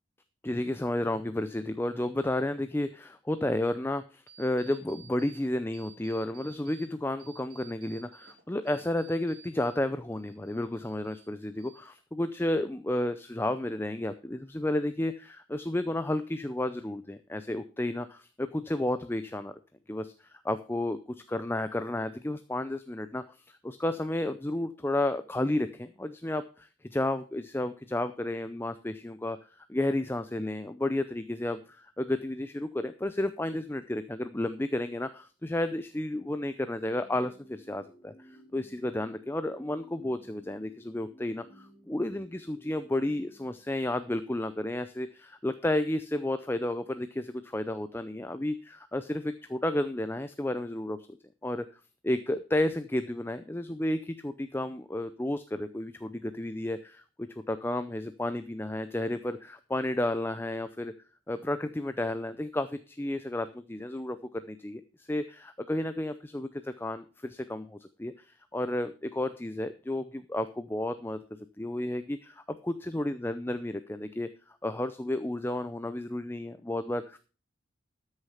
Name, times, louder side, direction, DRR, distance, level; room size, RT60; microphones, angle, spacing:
voice 1, 0.4-19.5 19.9-51.0 51.4-51.6 52.0-60.9 61.3-71.2 71.6-77.2, left 1 dB, 10° left, 11 dB, 0.4 m, -32 dB
sound 1, 4.3-5.4 5.7-6.9 7.2-9.8 10.1-11.3 11.6-12.2, right 7 dB, 50° right, 2.1 m, -55 dB
sound 2, 37.0-44.1, equal, 30° right, 6.8 m, -56 dB
13.0 x 6.5 x 5.7 m, 0.36 s
head